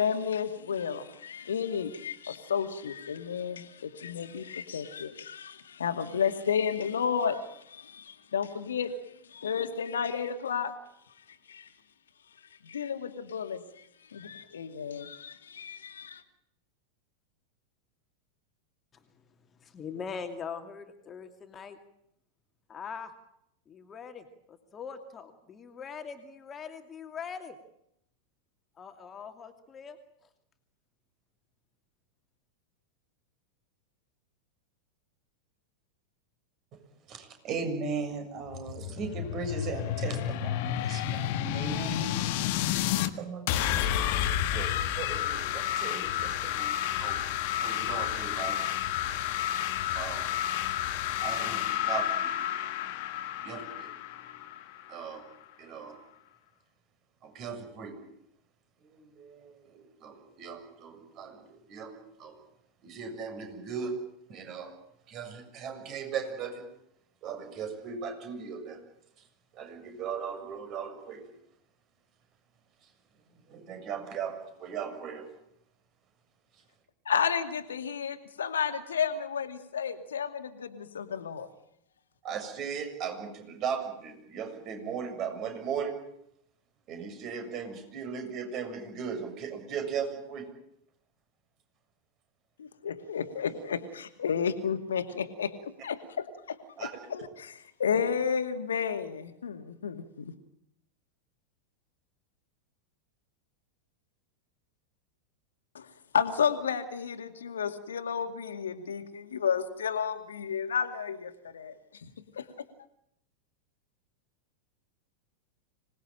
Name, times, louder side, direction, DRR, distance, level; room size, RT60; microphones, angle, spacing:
voice 1, 0.0-10.7 11.1-11.7 12.4-16.2 77.0-81.5 92.6-100.3 105.7-112.7, left 7 dB, 65° left, 8 dB, 2.3 m, -32 dB
voice 2, 19.6-21.8 22.7-23.1 23.7-27.6 28.8-30.0, left 6 dB, 25° left, 6 dB, 2.6 m, -42 dB
voice 3, 37.1-42.1 43.1-43.9 44.5-47.2 47.6-48.6 49.9-50.3 51.2-52.4 53.4-53.9 54.9-55.2 55.6-56.0 57.2-57.9 58.8-62.4 62.8-63.9 64.3-64.7 65.1-66.7 67.2-68.8 69.5-71.2 73.5-75.3 82.2-85.9 86.9-90.5 96.8-96.9 97.9-98.0, right 6 dB, 35° right, 6 dB, 7.0 m, -37 dB
sound 1, 38.5-43.1 43.5-55.0, left 11 dB, 50° left, 1.6 m, -31 dB
26.0 x 20.0 x 9.1 m, 0.76 s
figure-of-eight pair, 90°, 0 cm